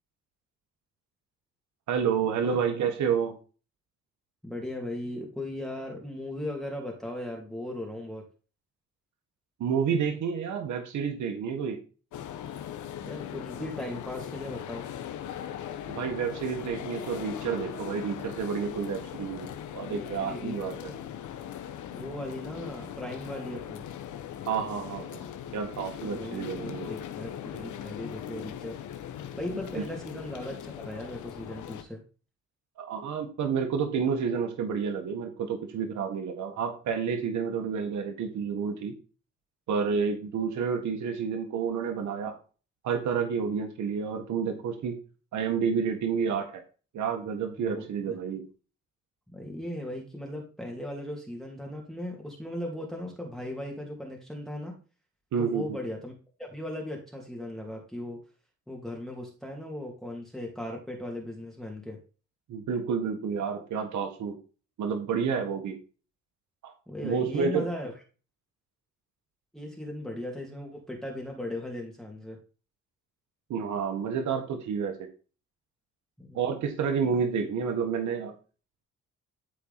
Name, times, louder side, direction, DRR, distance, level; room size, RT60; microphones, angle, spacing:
voice 1, 1.9-3.3 9.6-11.8 15.9-20.9 24.4-26.9 29.8-29.9 32.8-38.9 39.7-42.4 42.8-45.0 45.3-46.6 46.9-48.4 55.3-55.6 62.5-64.4 64.8-65.8 66.6-66.7 67.0-67.7 73.5-75.1 76.3-78.3, right 6 dB, 70° right, 4 dB, 1.6 m, -30 dB
voice 2, 4.4-8.2 13.0-14.9 19.9-21.2 21.9-23.8 26.0-28.8 29.3-32.0 47.6-48.2 49.3-54.8 55.4-56.1 56.4-58.2 58.7-62.0 66.9-67.9 69.5-72.4 76.2-76.4, left 1 dB, ahead, -1 dB, 2.4 m, -38 dB
sound 1, 12.1-31.8, left 10 dB, 75° left, 1.2 m, -39 dB
12.5 x 4.5 x 4.1 m, 0.35 s
cardioid pair, 90°, 30 cm